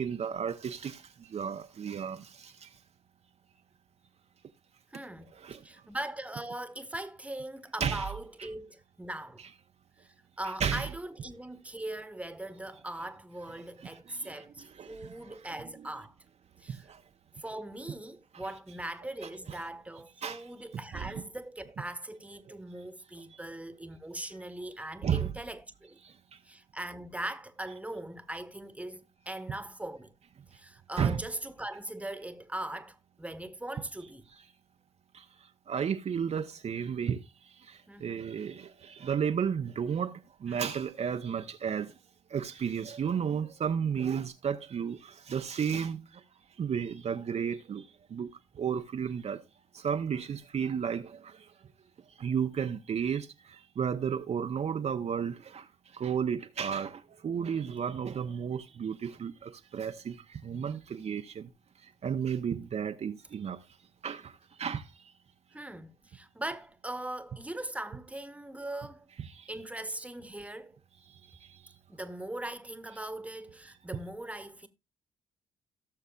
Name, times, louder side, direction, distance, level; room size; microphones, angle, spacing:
voice 1, 0.0-2.7 5.3-5.6 7.8-8.1 10.6-10.8 13.8-14.4 14.8-15.5 16.7-17.0 18.3-18.4 19.2-19.6 20.2-20.5 20.9-21.2 22.5-22.6 23.3-23.4 25.0-25.3 26.0-26.1 31.0-31.2 35.1-35.3 35.7-37.2 37.6-41.9 42.3-46.2 46.6-48.3 48.6-49.4 49.7-51.5 52.2-61.5 61.8-63.6 64.0-64.9 69.2-69.5 71.4-71.7, right 7 dB, 50° right, 0.8 m, -33 dB
voice 2, 4.9-5.3 5.6-9.4 10.0-16.1 16.6-16.9 17.4-26.0 26.4-30.1 30.5-34.3 37.9-38.2 40.5-40.6 58.7-58.8 65.5-69.1 69.5-70.8 71.9-74.7, right 1 dB, 10° right, 1.3 m, -40 dB
17.5 x 6.6 x 2.4 m
hypercardioid pair, 45°, 14 cm